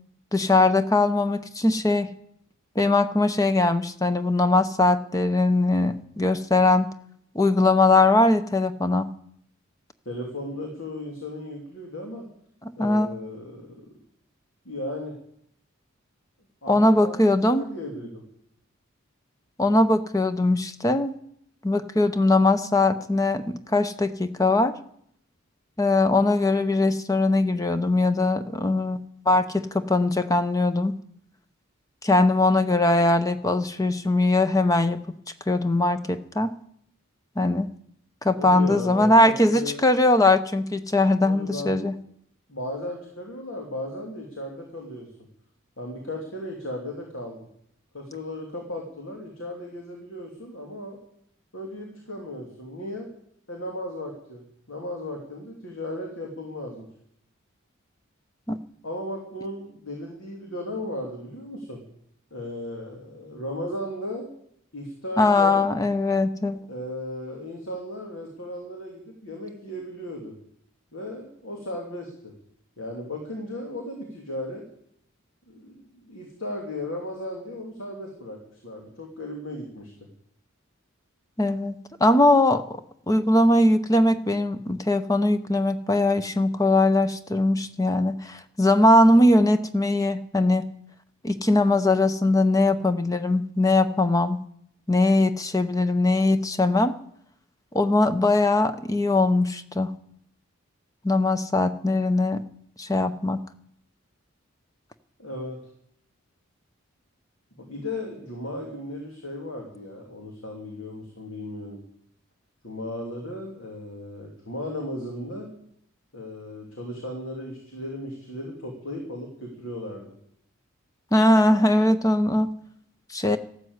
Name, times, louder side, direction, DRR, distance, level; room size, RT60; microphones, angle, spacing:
voice 1, 0.3-2.1 2.8-6.9 7.3-9.1 12.6-13.1 16.7-17.7 19.6-21.2 21.6-24.7 25.8-29.0 29.3-30.9 32.0-35.0 35.5-36.5 37.4-37.7 38.2-41.9 58.5-58.6 65.2-66.6 81.4-82.6 83.1-90.6 91.2-94.4 94.9-96.9 97.7-99.9 101.0-102.4 102.8-103.4 121.1-122.5 123.1-123.4, left 2 dB, 15° left, 10 dB, 0.7 m, -21 dB
voice 2, 10.0-12.3 12.8-13.7 14.6-15.2 16.6-18.2 38.4-39.8 41.2-41.9 42.5-45.1 45.8-47.5 47.9-51.0 51.5-53.1 53.5-54.4 54.7-56.9 58.8-61.8 62.3-64.3 64.7-65.7 66.7-70.4 70.9-72.3 72.8-74.6 75.5-79.9 105.2-105.6 107.6-111.8 112.6-115.5 116.1-120.1, left 1 dB, 70° left, 1 dB, 2.9 m, -35 dB
13.5 x 12.5 x 8.0 m, 0.71 s
head